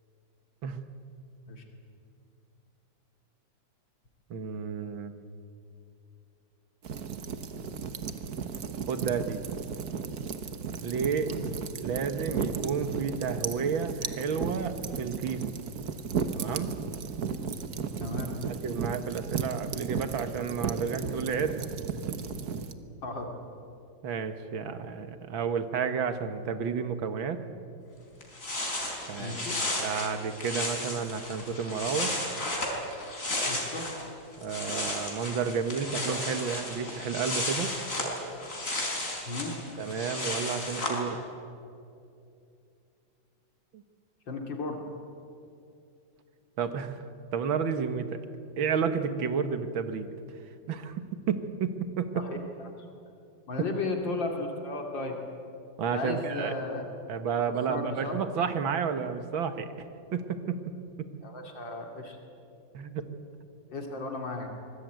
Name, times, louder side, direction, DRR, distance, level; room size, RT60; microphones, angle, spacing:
voice 1, 4.3-5.1 8.9-9.4 10.8-11.3 11.8-15.5 16.3-16.8 18.6-21.7 21.9-22.2 24.0-27.4 29.1-29.4 29.8-32.3 34.4-37.8 39.8-41.2 43.7-43.8 46.6-47.1 47.3-48.2 48.6-50.1 50.7-52.3 55.8-56.5 57.1-59.7 60.1-61.1 62.7-63.0, right 6 dB, 90° right, 9 dB, 2.2 m, -31 dB
sound 1, 6.8-22.7, right 6 dB, 55° right, 1.6 m, -35 dB
voice 2, 18.0-18.3 23.0-23.3 29.2-29.6 33.4-33.9 39.3-39.5 44.3-44.8 52.1-52.7 53.5-55.2 55.9-56.8 57.7-58.2 61.2-62.2 63.7-64.5, left 2 dB, 70° left, 2 dB, 3.3 m, -34 dB
sound 2, 27.9-28.0 28.2-34.1 34.3-41.0, left 1 dB, 40° left, 4.9 m, -33 dB
25.0 x 21.0 x 9.3 m, 2.6 s
omnidirectional pair, 2.1 m